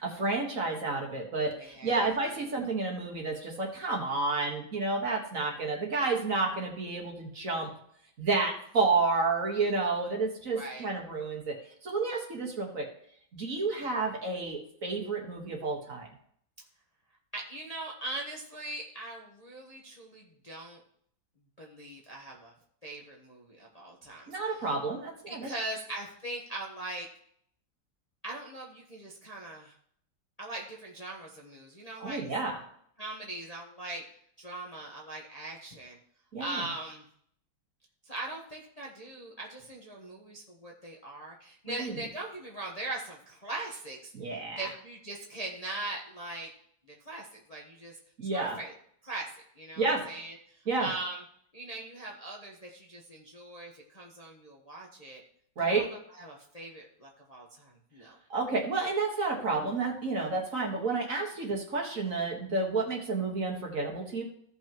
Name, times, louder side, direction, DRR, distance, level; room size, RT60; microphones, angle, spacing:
voice 1, 0.0-7.7 8.2-11.6 11.8-12.9 13.3-16.1 24.3-25.5 32.0-32.6 36.3-36.6 41.7-42.0 44.1-44.7 48.2-48.6 49.8-50.1 50.7-50.9 55.6-55.9 58.3-64.2, right 3 dB, 45° right, 0 dB, 1.9 m, -30 dB
voice 2, 1.6-2.1 10.5-10.9 13.5-13.6 17.3-20.8 21.6-22.5 22.8-24.7 25.3-27.1 28.2-29.7 30.4-32.3 33.0-34.0 34.4-36.0 36.4-37.0 38.0-44.1 44.6-46.5 47.0-48.0 48.3-48.7 49.0-49.3 49.6-51.2 51.5-55.2 55.6-55.8 56.1-58.1, right 2 dB, 25° left, -2 dB, 1.1 m, -40 dB
15.5 x 5.6 x 3.0 m, 0.65 s
omnidirectional pair, 2.1 m